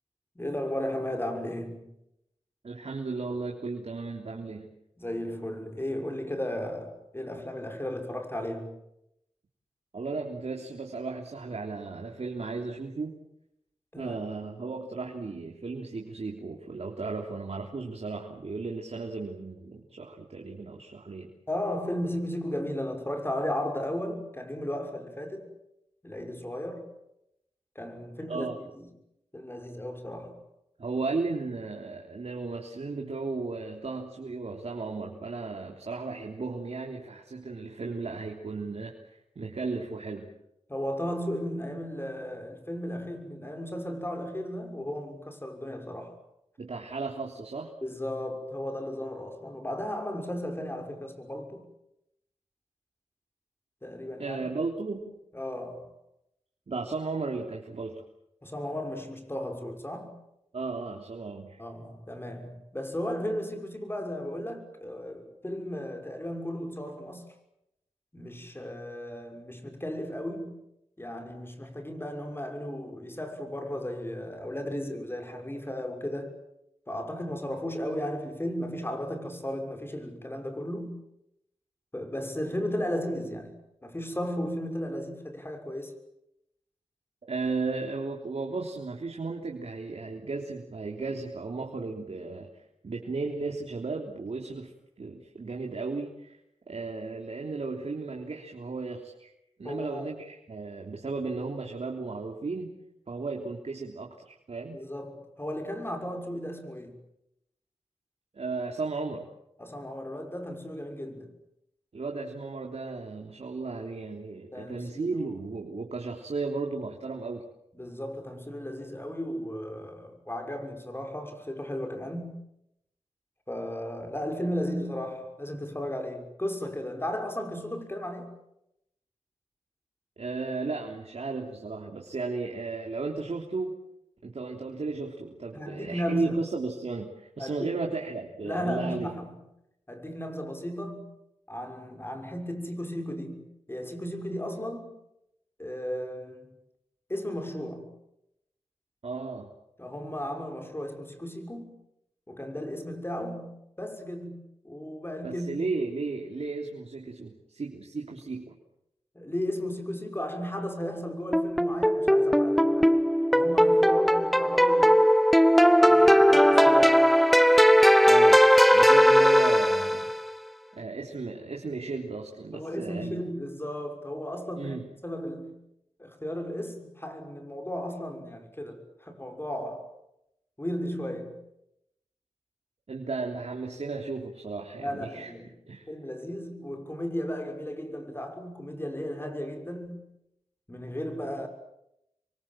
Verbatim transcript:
ايه الاخبار يا حماد؟ عامل ايه؟ الحمد لله، والله كله تمام. انت عامل ايه؟ زي الفل. ايه قول لي كده، ايه الافلام الاخيره اللي اتفرجت عليها؟ والله انا كنت لسه بسأل واحد صاحبي على على فيلم عايز اشوفه. تمام. فهو اقترح لي فيلم سيكو سيكو، لو تعرفه. انا ما اعرفوش بصراحة. بيقول لي لسه نازل من من شهر تقريبا او شهرين. اه، فيلم سيكو سيكو جميل. انا اتفرجت عليه عرض اول، كان يوم الوقفه اللي فاتت، العيد الصغير. كان فيلم اه، لذيذ. فيلم لذيذ قوي بصراحه. هو قال لي ان ان الممثلين بتوعه طه دسوقي وعصام عمر، فانا بصراحة بحبهم يعني، فحسيت ان الفيلم لا هيكون مكلف وحلو. هو طه دسوقي من ايام ال- الفيلم الاخير، من ايام المسلسل بتاعه الاخير ده، وهو مكسر الدنيا بصراحه. بتاع حالة خاصة، صح؟ بالظبط، هو ده اللي ظهر اصلا، وبعدها عمل مسلسل تاني على فكره اسمه بالطو تقريبا آه، يعني. بالطو. اه. ده عصام عمر اللي كان في بالطو. عصام عمر مش مش طه دسوقي صح؟ اه اه، عصام عمر. اه تمام. بس هو الفيلم سيكو سيكو بقى زي ما بقول لك، آه، فيلم آه، تقريبا كله اتصور في مصر. مش آه، مش متكلف قوي. يعني مش محتاجين بقى ان هم يعملوا يسافروا بره زي آه، اولاد رزق وزي الحريفه وكده. فاعتقد ما صرفوش قوي يعني في الفيلم، مفيش عربيات اتكسرت، مفيش الكلام ده كله. ف- بس الفيلم طلع لذيذ يعني، مفيش صرف والفيلم طلع لذيذ، فدي حاجه كويسه. آه، وبص، ما فيش منتج هي- هيجازف هيجازف او مخرج آه، باتنين لسه شباب ويصرف جامد قوي. آه، لان لو الفيلم ما نجحش فهو يخسر، انما لو هو نجح آه، بسبب ان هم شباب ومعروفين فهو يكون كسب اكتر، فاهم؟ بالظبط، هو اللي كان مع طه دسوقي ده اسمه ايه؟ آه، عصام عمر. عصام عمر. الواد ده تمثيله جميل جدا. الواد عصام عمر ده ما شاء الله عليه يعني، كتمثيل تمثيله و- وكشخصية برضه محترم قوي. بالظبط، تمثيله لذيذ قوي و... وعجبني بصراحة، شخصيته حلوة كمان. فلا الفيلم لذيذ بصراحة، لازم تتفرج عليه. قصة كده، انت عارف اصلا قصته بتتكلم عن ايه؟ آه لا، مش عارف بصراحة، بس يعني آه لو انت شفته. انت انت قلت لي شفته، طب هديك احكي لي نبذة. القصة بس يعني، بس من غير ما هديك تحرق آه، لا بالله لا مش عليك. هحرق. هديك نبذة بسيطة عن عن حتة سيكو سيكو دي. هي سيكو سيكو دي اصلا آم، اسم مشروع. اه فهم عملوا مشروع اسمه سيكو سيكو، وكان ده الاسم بتاعه. بس كده. وبعد بس كده ليه ليه ليه اسمه سيكو سيكو سيكو سيكو سيكو؟ ليه اسمه سيكو سيكو؟ عشان حدث هيحصل جوه الفيلم معين، مش عايز احرق لك بقى. فهم هيقرروا هيقرروا ايه احداث ال- اه، انا شايف ان هو آه اسم اسم يشد اصلا، هو بس اسم يعني. الفيلم بالظبط. هو اصلا كان امم سبب ال- اختيار الاسم حق ان الموضوع اصلا يعني كده موضوع ويرد شويه. انت انت حمستني اشوفه بصراحة لا يعني. لا، الفيلم لذيذ، والكوميديا بقى جميله جدا بتاعته، الكوميديا اللي هي الهاديه جدا، من غير بقى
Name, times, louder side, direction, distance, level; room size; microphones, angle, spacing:
voice 1, 0.3-1.9 5.0-8.8 13.9-14.2 21.5-25.5 26.0-26.9 27.7-28.9 29.3-30.4 40.7-46.2 47.8-51.6 53.8-54.5 55.3-55.9 58.4-60.1 61.6-67.3 68.1-70.6 71.0-76.4 76.9-81.0 81.9-85.9 99.6-100.1 104.7-107.0 109.6-111.3 114.5-115.4 117.7-122.4 123.5-128.3 135.5-136.4 137.4-137.8 138.4-139.4 139.9-141.1 141.5-144.9 145.6-146.6 147.1-147.9 149.8-151.8 152.3-155.6 159.1-163.0 163.3-165.1 165.9-167.1 172.5-175.6 176.0-179.9 180.6-181.4 184.8-185.5 185.9-190.1 190.7-191.5, equal, 20° left, 6.3 m, -35 dB
voice 2, 2.6-4.7 9.9-13.1 13.9-21.3 28.3-28.6 30.8-40.3 46.6-47.7 54.2-55.0 56.7-58.0 60.5-61.6 87.3-94.7 95.0-96.3 96.7-99.3 99.6-102.7 103.1-104.8 108.3-109.2 111.9-117.4 130.2-133.7 134.2-139.1 149.0-149.5 155.2-158.5 168.0-168.4 168.7-170.1 170.7-173.2 174.6-174.9 182.9-185.3 185.7-185.9, right 3 dB, 65° right, 3.4 m, -35 dB
sound 1, 161.3-170.2, equal, ahead, 1.1 m, -19 dB
28.0 x 24.0 x 7.6 m
cardioid pair, 60°, 12 cm